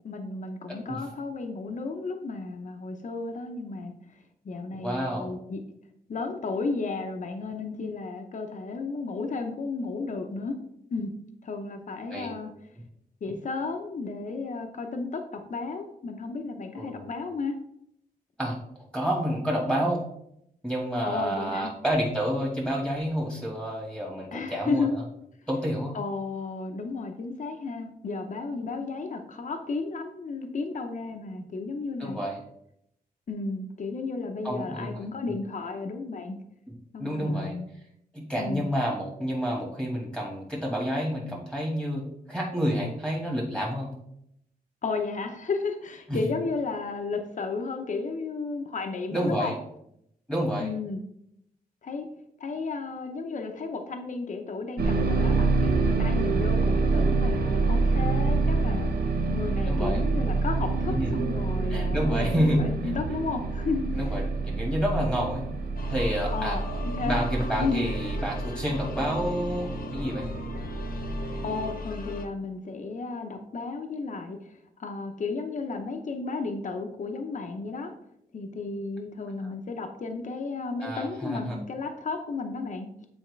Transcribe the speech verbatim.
Mình mình cũng có thói quen ngủ nướng lúc mà mà hồi xưa đó, nhưng mà dạo này Wow! d lớn tuổi già rồi bạn ơi, nên chi là cơ thể muốn ngủ thêm cũng hông ngủ được nữa. Ừm, thường là phải, Vậy ơ, dậy sớm để, ơ, coi tin tức, đọc báo, mình hông biết là bạn có hay đọc Ừ. báo hông ha? À, có, mình có đọc báo, nhưng mà Ồ, vậy hả? báo điện tử thôi chứ báo giấy hồi xưa giờ mình cũng chả mua nữa, tốn tiền quá. Ồ, đúng rồi, chính xác ha. Giờ báo báo giấy là khó kiếm lắm, kiếm đâu ra mà, kiểu, giống như Đúng là vậy. ừm, kiểu, giống như là, bây giờ là ai cũng có điện thoại rồi, đúng hông bạn? Xong Đúng, đúng vậy. rồi Cái cả ừm. nhưng mà một nhưng mà một khi mình cầm cái tờ báo giấy mình cảm thấy như khác người hẳn, thấy nó lịch lãm hơn. Ồ, vậy hả? Kiểu, giống như là, lịch sự hơn, kiểu, giống như hoài niệm hơn, Đúng đúng hông? vậy, đúng vậy. Ừm, thấy thấy, ơ, giống như là, thấy một thanh niên trẻ tuổi đang cầm tờ báo bằng điện tay nhìn vô cũng tưởng là ô kê, chắc là người này, Đúng kiểu, vậy. giống như là, có học thức xong rồi, ờ, Đúng vậy. biết về tin tức, đúng hông? Đúng vậy, kiểu, kiểu như, rất là ngầu ấy. Thì, ờ, à, Ờ, ô kê. bạn thì bạn thì bạn thường xuyên đọc báo cái gì vậy? Ồ, thường thì, ờ, mình sẽ, a, đọc báo với lại, ờ, kiểu, giống như là, mấy trang báo điện tử của giống bạn vậy đó, thì thì thường là mình sẽ đọc trên cái, a, máy À tính của ha. mình, cái laptop của mình đó bạn.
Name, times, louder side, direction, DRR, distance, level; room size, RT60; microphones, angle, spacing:
voice 1, 0.0-3.9 4.4-5.6 6.1-10.6 10.9-11.1 11.4-12.5 13.2-17.5 21.0-21.7 24.3-25.0 25.9-32.2 33.3-36.4 36.9-37.7 38.4-38.7 44.8-49.5 50.6-51.0 51.8-52.1 52.4-58.9 59.3-64.0 66.3-67.2 67.6-67.9 71.4-77.9 78.3-82.9, left 4 dB, 55° left, 5 dB, 0.7 m, -33 dB
voice 2, 0.7-1.0 4.8-5.3 12.1-12.3 16.7-17.0 18.4-18.6 18.9-20.0 20.6-25.0 25.5-25.9 32.0-32.4 34.4-35.0 37.0-37.5 38.1-42.0 42.3-43.9 46.1-46.2 49.1-49.5 50.3-50.7 59.6-60.0 60.9-61.1 61.7-62.9 63.9-65.5 65.9-66.6 67.0-70.3 79.4-79.5 80.8-81.6, equal, 10° right, -4 dB, 1.6 m, -29 dB
sound 1, 54.8-71.7, right 3 dB, 90° right, 0.7 m, -27 dB
sound 2, 65.8-72.3, left 3 dB, 75° left, 1.0 m, -38 dB
8.9 x 4.3 x 3.2 m, 0.76 s
wide cardioid pair, 125°, 16 cm